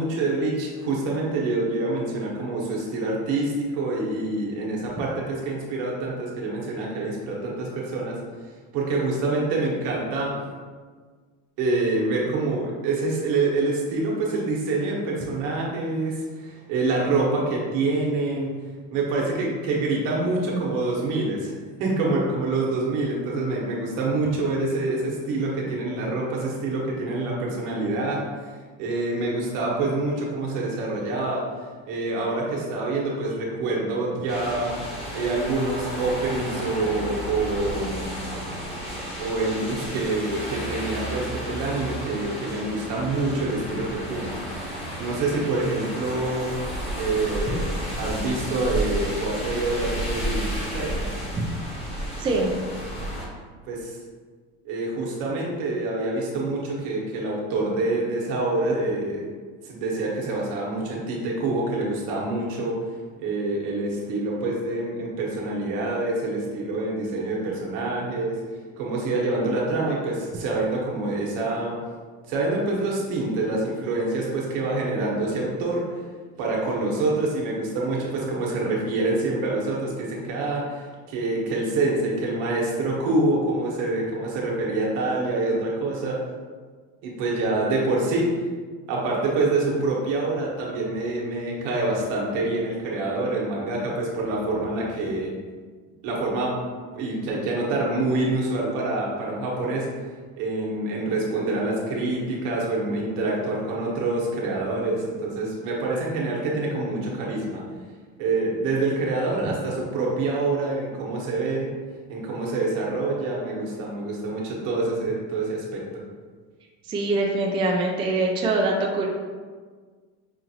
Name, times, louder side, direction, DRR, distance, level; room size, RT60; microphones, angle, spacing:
voice 1, 0.0-8.2 8.7-10.4 11.6-18.5 18.9-21.5 21.8-28.2 28.8-31.4 31.9-34.7 35.1-38.0 39.2-44.4 45.0-46.5 46.9-47.7 48.0-51.1 53.7-54.0 54.6-59.2 59.6-62.8 63.2-68.4 68.8-71.8 72.3-75.9 76.4-86.2 87.0-88.3 88.9-95.3 96.0-96.5 96.9-99.9 100.4-107.6 108.2-111.7 112.1-115.9, right 2 dB, 75° right, -3 dB, 1.2 m, -26 dB
sound 1, 34.3-53.3, equal, 20° left, 1.0 m, -32 dB
voice 2, 52.2-52.5 116.9-119.1, right 2 dB, 15° right, 0 dB, 0.3 m, -23 dB
5.5 x 2.6 x 2.8 m, 1.5 s
cardioid pair, 145°, 32 cm